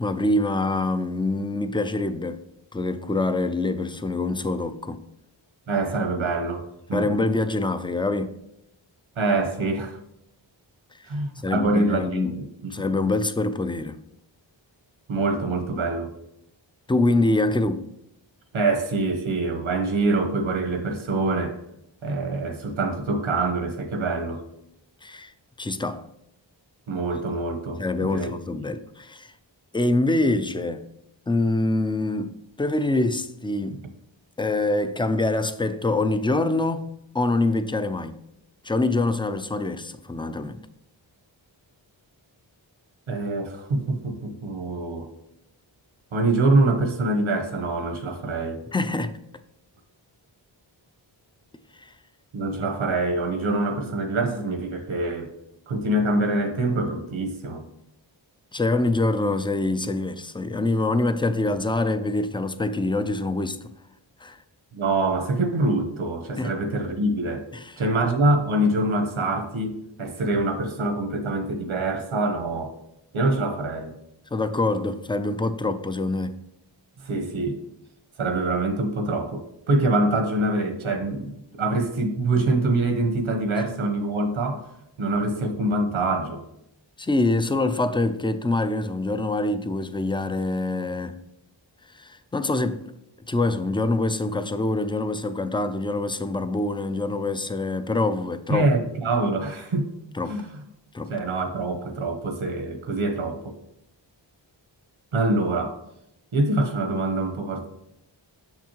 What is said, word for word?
Ma prima mm, mi piacerebbe poter curare le persone con un solo tocco. Eh, sarebbe bello. Fare un Mm. bel viaggio in Africa, capi? Eh sì, a Sarebbe, guarire la gente. sarebbe un bel superpotere. Molto molto bello. Tu quindi, anche tu. Eh sì, sì, vai in giro, puoi guarire le persone, eh, soltanto toccandole, sai che bello. Ci sta. Molto molto, Sarebbe molto direi di molto sì. bello. E invece, mm, preferiresti eh, cambiare aspetto ogni giorno o non invecchiare mai? Cioè ogni giorno sei una persona diversa, fondamentalmente. Eh, ogni giorno una persona diversa, no, non ce la farei. Non ce la farei. Ogni giorno una persona diversa significa che continui a cambiare nel tempo, è bruttissimo. Cioè ogni giorno sei, sei diverso. Ogni, ogni mattina ti devi alzare e vederti allo specchio e dire oggi sono questo. No, ma sai che brutto, cioè sarebbe terribile. Cioè immagina ogni giorno alzarti, essere una persona completamente diversa, no, io non ce la farei. Sono d'accordo, sarebbe un po' troppo secondo me. Sì, sì, sarebbe veramente un po' troppo. Poi che vantaggio ne avrei? Cioè, avresti duecentomila identità diverse ogni volta, non avresti alcun vantaggio. Sì, è solo il fatto che che tu magari, che ne so, un giorno magari ti puoi svegliare. Non so se ti può essere, un giorno può essere un calciatore, un giorno può essere un cantante, un giorno può essere un barbone, un giorno può essere. Però è troppo, Eh, cavolo. troppo, troppo. Cioè, no, è troppo, è troppo, se così è troppo. Allora, io ti faccio una domanda un po' particolare.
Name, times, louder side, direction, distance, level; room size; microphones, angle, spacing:
voice 1, 0.0-2.4 2.7-5.0 6.9-8.4 11.4-12.4 12.7-14.0 16.9-17.9 25.0-25.3 25.6-26.1 27.8-29.3 29.7-30.9 31.3-32.3 32.6-33.9 34.4-36.9 37.1-38.2 38.6-40.6 48.7-49.2 51.8-51.9 58.5-63.7 64.2-64.4 66.4-66.5 67.5-67.8 74.3-76.4 87.0-91.2 92.0-92.9 93.3-98.7 100.2-100.3 100.9-101.1, left 2 dB, 10° left, 0.3 m, -25 dB
voice 2, 5.7-7.1 9.2-10.0 11.1-12.9 15.1-16.1 18.5-21.6 22.0-24.4 26.9-28.3 43.1-45.1 46.1-48.6 52.3-55.3 55.7-57.6 64.7-67.4 67.8-72.7 73.1-73.9 77.0-77.6 78.2-84.6 85.0-86.4 98.5-99.9 100.3-100.6 101.1-103.5 105.1-105.8 106.3-107.7, right 2 dB, 85° right, 1.0 m, -25 dB
6.3 x 6.0 x 2.9 m
wide cardioid pair, 50°, 47 cm